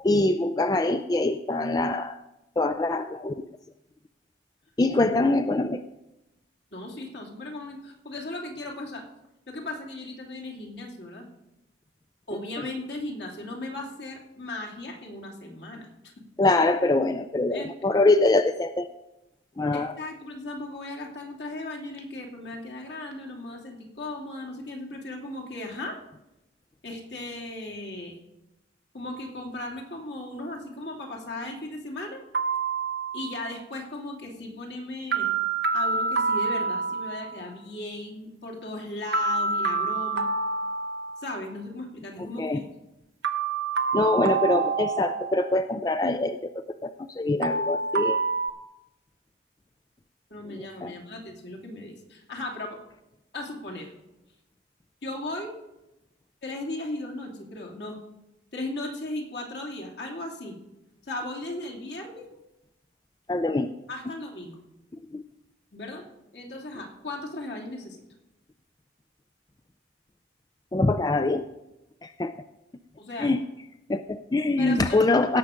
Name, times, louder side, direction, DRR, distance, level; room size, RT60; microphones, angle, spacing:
voice 1, 0.0-2.2 2.6-3.3 4.8-5.8 16.4-18.9 19.6-19.9 42.4-42.6 43.9-48.2 50.6-50.9 63.3-63.7 65.1-65.2 70.7-71.4 72.0-72.3 73.2-73.4 73.9-75.4, left 2 dB, 20° left, 9 dB, 0.3 m, -24 dB
voice 2, 6.7-9.0 9.5-11.3 12.3-15.9 16.2-16.3 17.5-17.7 19.7-26.0 26.8-28.2 28.9-32.2 33.1-35.3 35.7-40.3 41.2-42.7 50.3-52.8 53.3-53.9 55.0-55.5 56.4-58.0 58.5-60.6 61.0-62.3 63.9-64.6 65.7-66.0 66.3-68.0 73.0-73.3 74.6-75.3, left 2 dB, 65° left, -1 dB, 2.7 m, -37 dB
sound 1, 32.3-33.5 35.1-37.4 39.1-41.4 43.2-45.6 47.4-48.5, right 4 dB, 60° right, 0.9 m, -27 dB
17.0 x 7.0 x 5.1 m, 0.92 s
head